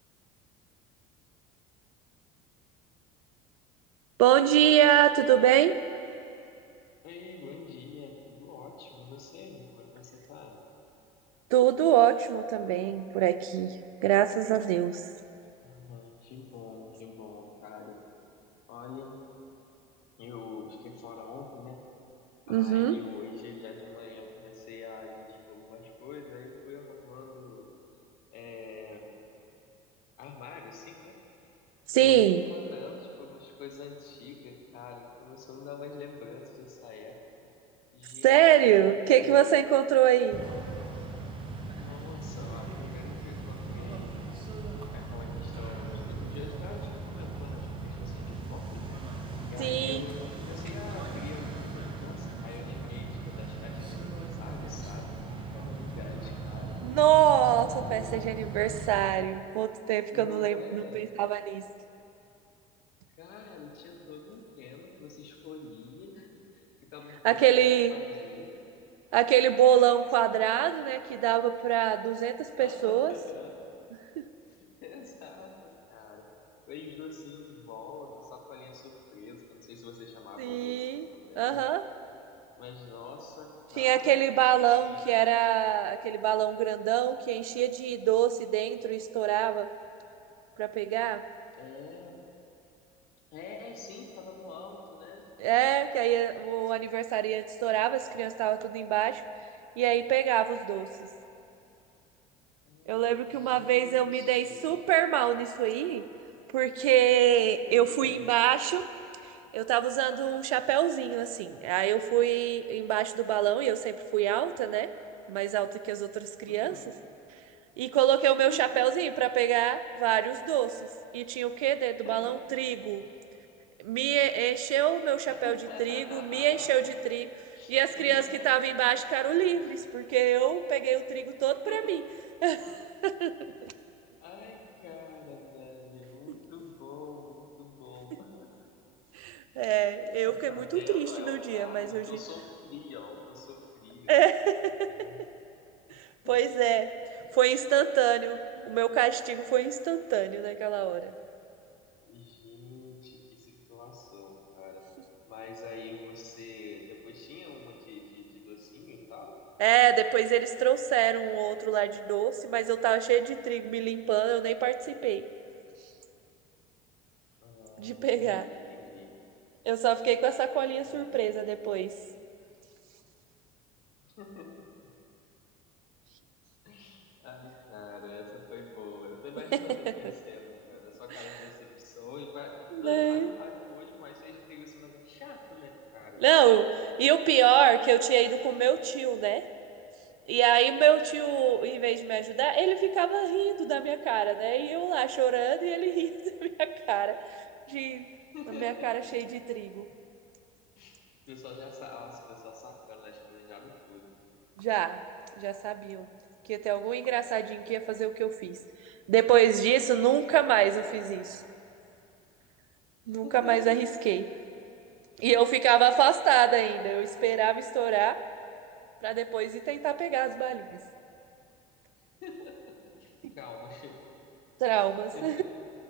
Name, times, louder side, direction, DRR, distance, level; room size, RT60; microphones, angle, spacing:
voice 1, 4.2-5.8 11.5-13.8 14.0-15.0 22.5-23.0 31.9-32.4 38.2-40.4 49.6-50.0 56.8-61.6 67.2-67.9 69.1-73.1 74.2-74.3 80.4-81.1 81.4-81.8 83.8-89.7 90.6-91.2 95.4-99.2 99.8-101.1 102.9-106.0 106.5-108.9 109.5-114.9 115.3-116.8 117.8-120.8 121.1-123.0 123.8-127.3 127.7-132.0 132.4-132.7 133.0-133.3 133.6-133.7 139.1-142.2 144.1-144.9 145.9-146.9 147.3-151.1 159.6-165.2 167.8-168.5 169.7-171.9 182.7-183.3 186.2-189.4 190.3-197.2 197.7-198.1 198.6-199.9 204.6-205.0 205.4-206.1 206.5-208.6 209.1-211.4 213.1-214.2 215.2-218.2 219.0-220.8 224.6-225.4, right 12 dB, 80° right, 14 dB, 0.4 m, -25 dB
voice 2, 7.0-10.6 15.6-18.0 18.7-19.2 20.2-21.8 22.5-27.7 28.3-29.2 30.2-31.1 31.9-37.2 37.9-38.5 38.8-40.0 41.7-44.4 44.9-56.8 57.4-58.5 59.2-59.3 60.1-61.1 63.2-66.3 66.5-68.5 72.6-73.5 74.5-76.3 76.7-81.6 82.6-84.2 84.5-85.1 91.6-92.2 93.3-95.2 102.7-104.7 107.7-108.2 116.4-117.0 118.5-118.8 122.0-122.4 123.0-123.1 125.3-126.7 127.5-128.5 131.6-131.9 132.7-132.8 133.5-133.6 134.2-138.5 140.2-144.2 144.7-145.3 145.9-146.4 147.2-147.4 152.0-154.8 155.3-159.4 167.4-169.1 170.8-171.2 174.0-174.9 176.6-186.2 198.0-198.1 198.3-198.9 199.9-200.0 200.8-201.0 201.3-204.1 213.1-213.8 222.2-224.0 224.7-224.9 225.1-225.4, left 5 dB, 60° left, 2 dB, 1.2 m, -45 dB
sound 1, 40.3-59.0, right 3 dB, 30° right, 1.1 m, -38 dB
11.5 x 4.6 x 7.1 m, 2.7 s
hypercardioid pair, 70°, 18 cm